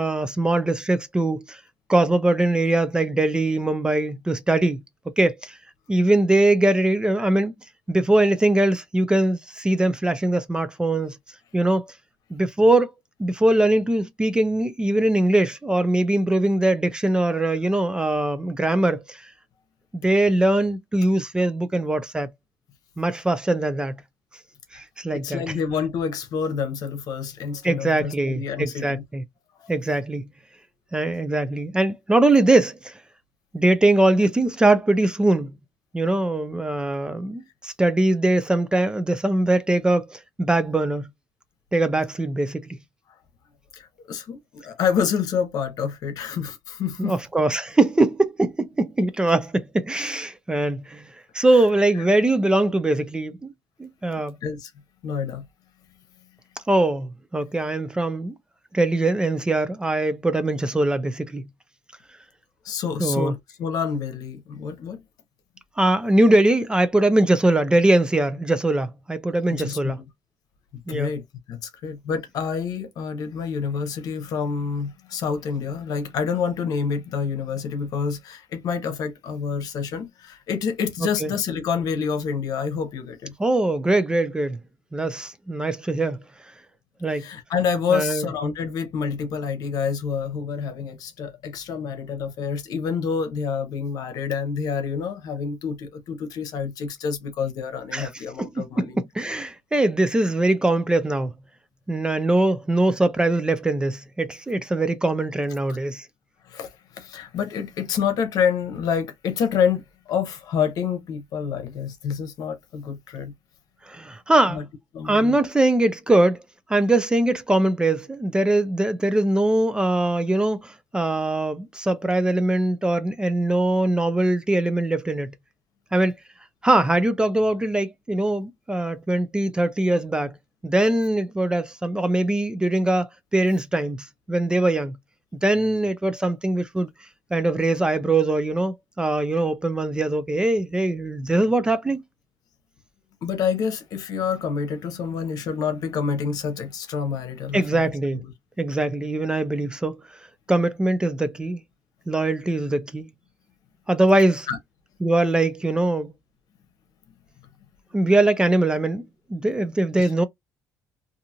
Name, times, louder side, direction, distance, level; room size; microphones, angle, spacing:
voice 1, 0.0-1.6 1.9-4.8 5.2-5.6 5.9-7.5 7.9-11.2 11.5-11.9 12.3-12.9 13.2-19.2 19.9-22.3 23.0-23.9 24.7-25.4 27.6-29.2 29.7-30.3 30.9-33.0 33.5-35.5 35.9-41.1 41.7-42.8 47.0-51.1 51.3-53.5 53.8-54.4 56.7-58.4 58.7-61.5 63.0-63.3 65.8-70.0 70.9-71.1 81.2-81.3 83.4-84.6 84.9-86.2 87.0-87.3 87.9-88.3 97.9-98.1 98.4-101.3 101.9-106.1 113.9-114.6 115.0-116.4 116.7-125.3 125.9-126.1 126.6-130.3 130.6-135.0 135.3-136.9 137.3-142.0 147.5-148.2 148.6-150.0 150.5-151.6 152.1-153.1 153.9-154.5 155.0-156.1 157.9-160.2, right 2 dB, 15° right, 0.4 m, -22 dB
voice 2, 25.1-29.0 43.7-47.2 51.5-51.6 54.4-54.7 55.0-55.5 62.6-65.0 69.5-70.0 70.9-83.3 87.1-99.0 106.4-113.3 114.5-114.6 114.9-115.4 143.2-148.3 154.5-154.6 160.0-160.1, left 6 dB, 65° left, 0.8 m, -28 dB
2.6 x 2.4 x 2.8 m
cardioid pair, 105°, 7 cm